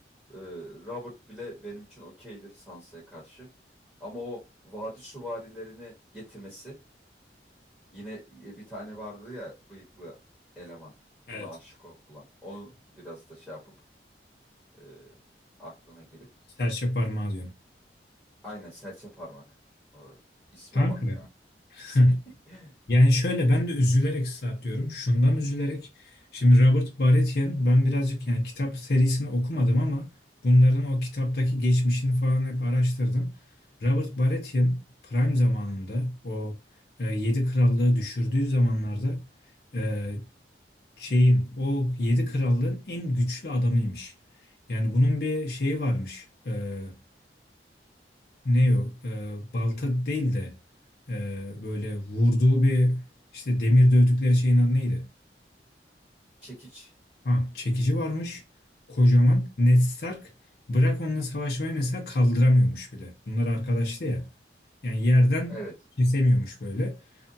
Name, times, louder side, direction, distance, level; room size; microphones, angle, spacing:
voice 1, 0.3-3.5 4.0-6.8 7.9-10.1 10.6-10.9 11.3-13.7 14.8-15.1 15.6-16.3 18.4-19.4 19.9-20.2 20.5-20.8 21.2-21.3 21.9-22.0 22.5-22.7 56.4-56.9 65.5-65.7, equal, ahead, 1.1 m, -42 dB
voice 2, 16.6-17.5 20.7-21.3 21.7-22.2 22.9-30.1 30.4-33.4 33.8-36.6 37.0-39.2 39.7-40.2 41.0-44.1 44.7-47.0 48.4-50.6 51.1-53.0 53.3-55.0 57.2-58.4 58.9-60.3 60.7-64.3 64.8-65.6 66.0-67.0, left 1 dB, 60° left, 0.7 m, -23 dB
2.5 x 2.2 x 2.6 m
head